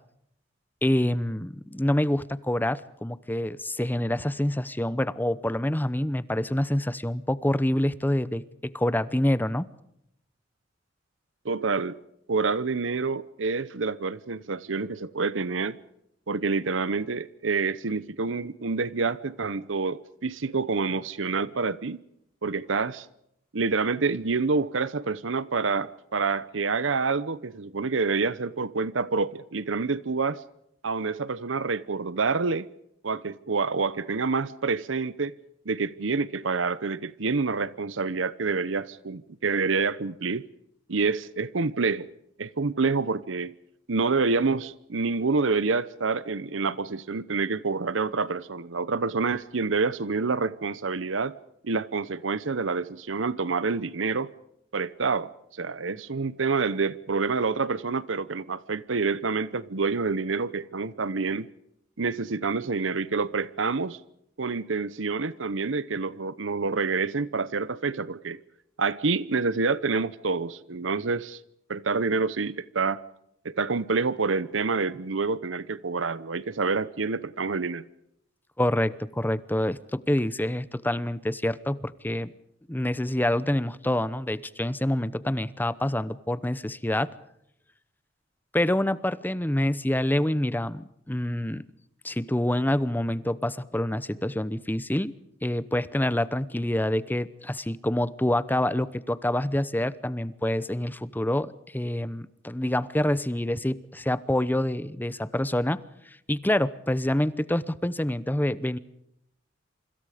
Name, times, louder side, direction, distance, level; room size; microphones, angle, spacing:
voice 1, 0.8-9.7 78.6-82.3 82.7-87.1 88.5-91.6 92.0-95.1 95.4-105.8 106.3-108.8, left 1 dB, 10° left, 0.8 m, -27 dB
voice 2, 11.4-12.0 12.3-15.8 16.3-22.0 22.4-23.1 23.5-30.4 30.8-32.7 33.0-35.3 35.7-40.4 40.9-42.1 42.4-43.5 43.9-51.3 51.6-54.3 54.7-61.5 62.0-64.0 64.4-68.4 68.8-71.4 71.7-73.0 73.4-77.8, right 4 dB, 85° right, 0.9 m, -27 dB
27.0 x 25.5 x 5.1 m
head